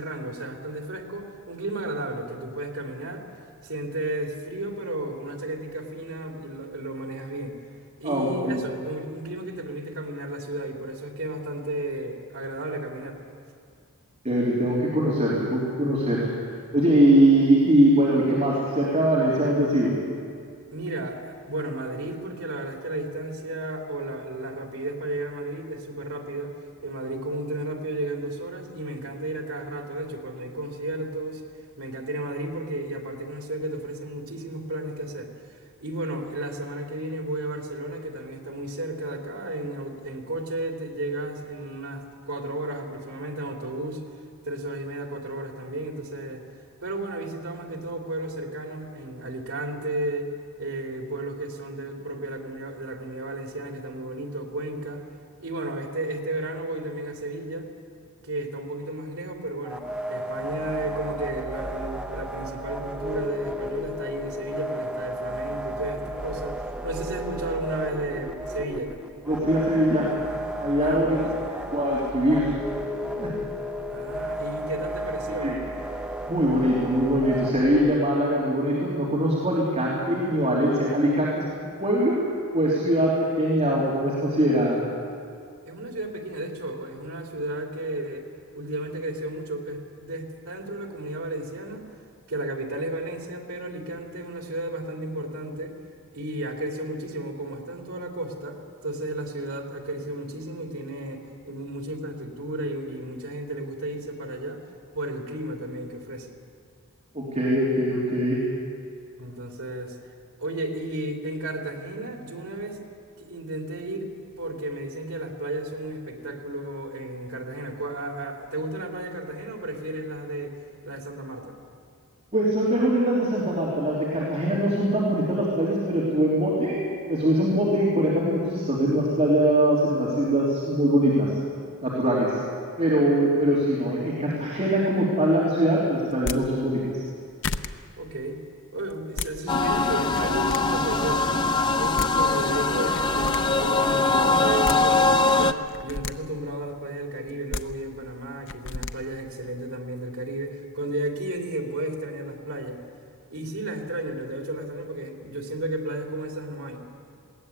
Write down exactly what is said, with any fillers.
rango, o sea, bastante fresco, un clima agradable que tú puedes caminar, sientes frío pero una chaquetica fina lo, lo manejas bien. Y oh. eso, un, un clima que te permite caminar la ciudad y por eso es que es bastante agradable caminar. Eh, tengo que conocer, tengo que conocer. Oye, y, y bueno, ¿qué más cerca de Valencia es decir? Mira, bueno, Madrid, porque la verdad es que la distancia o la, la rapidez para llegar a Madrid es súper rápida. En Madrid con un tren rápido llega en dos horas y me encanta ir a cada rato. De hecho, cuando hay conciertos, me encanta ir a Madrid porque y aparte es una ciudad que te ofrece muchísimos planes que hacer. Y bueno, la semana que viene voy a Barcelona, que también está muy cerca de acá. En, en coche te llegas en unas cuatro horas aproximadamente, en autobús, tres horas y media, cuatro horas también. Entonces, pero bueno, he visitado más que todo pueblos cercanos en Alicante, eh, pueblos que son de, propia de la, comunidad, de la comunidad valenciana, que está muy bonito, Cuenca. Y bueno, este, este verano voy también a Sevilla, que está un poquito más lejos, pero bueno, España es como que la, la principal cultura de española está ahí en Sevilla, porque está el flamenco y todas estas cosas. No sé si has escuchado alguna vez de Sevilla. Yo fui a Sevilla, allá en Guadalquivir. ¿Y qué tal te pareció? Muy bonito, muy bonito. Sevilla, Málaga, muy bonito. No conozco Alicante ni Valencia. ¿Alicante es un pueblo o es ciudad pequeña o es considerada? Es una ciudad pequeña, de hecho, es una ciudad que últimamente creció mucho. Está dentro de la comunidad valenciana, que la capital es Valencia, pero Alicante es una ciudad bastante importante y ha crecido muchísimo. Como está en toda la costa, entonces la ciudad ha crecido muchísimo y tiene mucha infraestructura y, y mucha gente le gusta irse para allá por el clima también que ofrece. Ok, ok, ok. Entonces, oye, y en Cartagena yo una vez intenté ir porque me dicen que las playas son un espectáculo en Cartagena. ¿Te gusta la playa de Cartagena o prefieres las de, la de Santa Marta? Pues son mejores las de Santa Marta. Las de Cartagena no son tan bonitas las playas, pero tú en bote, te subes un bote y por ejemplo estás en unas playas, en unas islas muy bonitas, naturales. Pero, pero sí, no, en Cartagena como tal la ciudad, las playas no son bonitas. Ok. Bueno, se y sí las extraño, de hecho las extraño porque yo siento que playas como esas no hay.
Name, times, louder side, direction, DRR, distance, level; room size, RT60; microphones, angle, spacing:
voice 1, 0.0-3.3 3.6-7.6 8.0-13.2 20.7-26.5 26.8-31.4 31.8-35.3 35.8-44.0 44.4-46.5 46.8-50.3 50.6-55.0 55.4-57.7 58.2-69.0 70.8-71.5 73.9-75.6 85.7-88.3 88.5-91.9 92.3-95.8 96.1-104.6 104.9-106.3 109.2-110.0 110.4-112.8 113.2-120.6 120.8-121.6 132.3-132.4 138.0-138.4 138.7-141.5 141.8-152.8 153.3-156.9, right 1 dB, 75° right, 2 dB, 2.8 m, -33 dB
voice 2, 8.0-8.6 14.2-19.9 69.3-70.1 70.6-71.2 71.7-72.5 73.2-73.3 75.4-75.6 76.3-81.4 81.8-82.1 82.5-84.8 107.1-108.4 122.3-126.8 127.1-131.3 131.8-132.4 132.8-136.8, right 1 dB, 30° right, -6 dB, 3.5 m, -22 dB
sound 1, 59.6-77.9, equal, 5° right, 1.2 m, -33 dB
sound 2, 136.1-136.4 137.1-137.2 137.4-137.7 138.9-139.3 140.0-140.6 141.7-141.8 142.0-142.1 142.9-143.4 144.4-144.8 145.7-146.1 147.3-147.6 148.5-148.9, left 4 dB, 55° left, 0.7 m, -31 dB
sound 3, 139.5-145.5, left 3 dB, 20° left, 0.6 m, -22 dB
21.0 x 18.0 x 8.4 m, 2.3 s
head